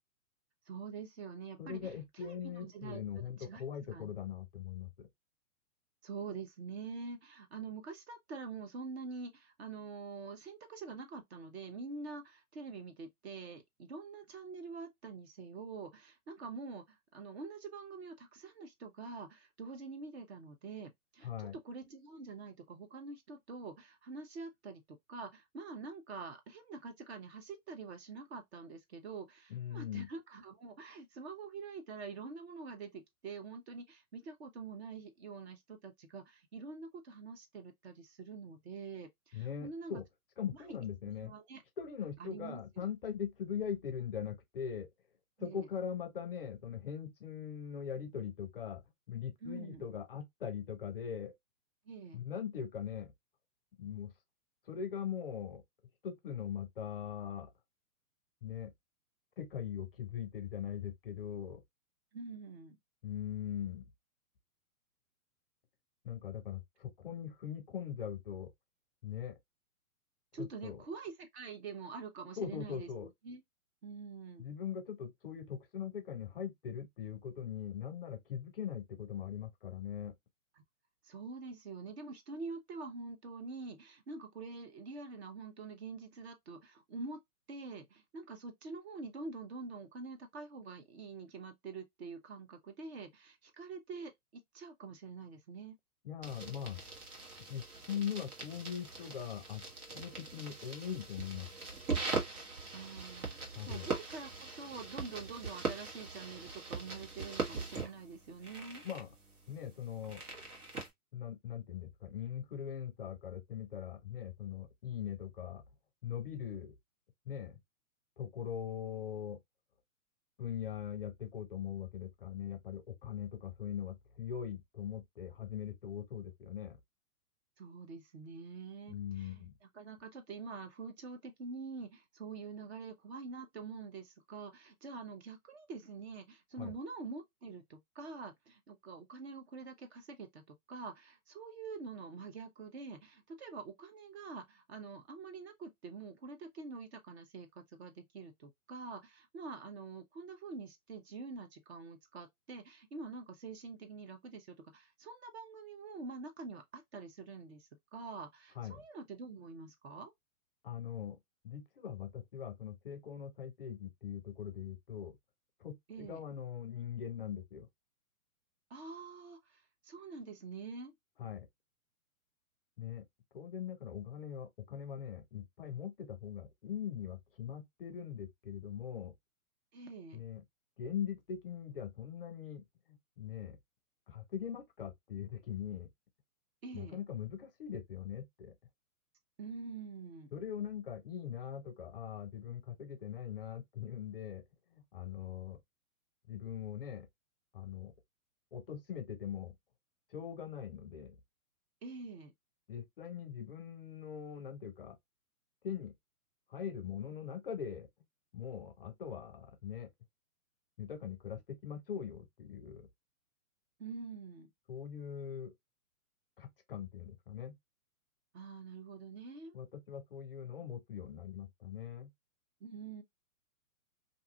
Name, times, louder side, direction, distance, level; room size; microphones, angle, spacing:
voice 1, 0.7-3.0 3.5-3.6 3.9-4.1 6.0-40.0 41.2-41.6 42.2-42.9 45.4-45.7 49.4-49.8 51.9-52.2 62.1-62.8 70.3-73.4 73.8-74.5 81.0-87.2 87.5-95.8 102.7-108.8 127.6-129.5 129.7-160.1 165.9-166.2 168.7-170.9 179.7-180.2 186.6-187.0 189.4-190.3 201.8-202.3 213.8-214.5 218.3-219.6 222.6-223.0, right 4 dB, 45° right, 0.7 m, -46 dB
voice 2, 1.6-5.1 21.2-21.6 29.5-30.1 39.3-40.1 40.4-41.3 41.8-44.9 45.4-51.3 52.1-53.1 53.8-54.1 54.7-55.6 56.0-57.5 58.4-58.7 59.4-61.6 63.0-63.9 66.0-68.5 69.0-69.4 70.3-70.8 72.4-73.1 74.4-80.1 96.0-96.8 97.5-99.6 99.9-101.5 103.5-103.9 108.8-109.1 109.5-110.2 111.1-115.6 116.0-116.8 117.3-117.6 118.2-119.4 120.4-126.8 128.9-129.5 136.6-136.7 158.6-158.8 160.6-161.2 161.4-165.2 165.6-167.7 171.2-171.5 172.8-173.1 173.3-179.1 180.1-180.4 180.8-183.6 184.1-185.9 186.7-188.5 190.3-194.4 194.7-195.6 196.3-197.1 197.5-197.9 198.5-199.6 200.1-201.2 202.7-205.0 205.6-205.9 206.5-207.9 208.3-209.9 210.8-212.9 214.7-215.5 216.4-217.6 219.5-222.1, left 9 dB, 40° left, 0.4 m, -41 dB
sound 1, 96.2-110.9, right 4 dB, 80° right, 1.3 m, -41 dB
2.6 x 2.3 x 2.8 m
hypercardioid pair, 130°, 44 cm